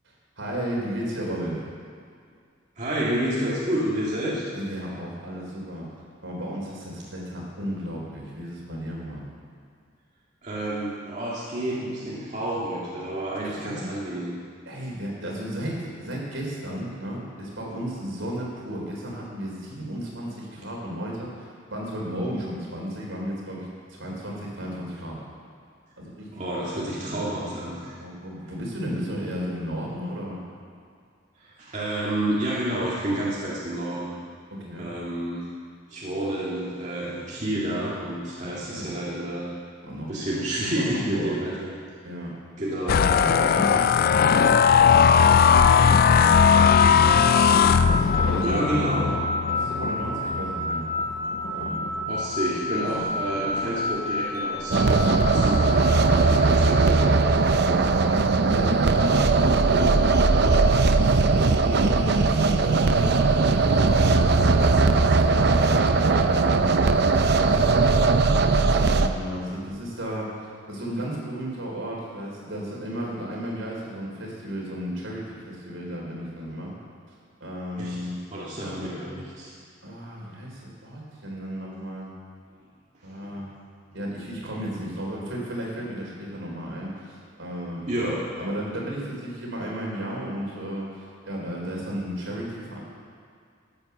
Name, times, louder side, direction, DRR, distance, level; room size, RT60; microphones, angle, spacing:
voice 1, 0.0-1.6 4.5-5.9 6.2-9.2 13.4-13.9 14.7-25.2 26.0-26.3 26.5-26.7 28.0-30.4 34.5-34.9 38.4-38.9 39.8-40.4 40.6-41.4 42.0-42.3 42.9-47.2 47.7-49.2 49.5-50.8 51.5-52.2 52.7-53.1 55.8-56.4 58.0-60.8 61.0-67.0 68.0-76.7 77.4-78.2 78.5-78.9 79.8-82.1 83.0-83.5 83.9-87.9 88.4-92.8, equal, 70° right, -3 dB, 3.7 m, -34 dB
voice 2, 2.8-4.4 10.4-14.4 26.3-27.9 31.4-34.1 34.8-35.5 35.9-39.5 40.1-41.7 42.6-43.0 48.3-49.1 52.1-57.3 77.8-78.0 78.3-79.5 83.2-83.3 87.9-88.2, right 1 dB, 40° right, -8 dB, 2.1 m, -29 dB
sound 1, 42.9-52.3 52.8-53.1 53.4-53.8, left 7 dB, 50° left, 0.3 m, -19 dB
sound 2, 45.5-57.4, left 2 dB, 20° left, 2.0 m, -30 dB
sound 3, 54.7-69.1, right 3 dB, 55° right, 0.6 m, -19 dB
13.0 x 8.7 x 6.7 m, 2.2 s
head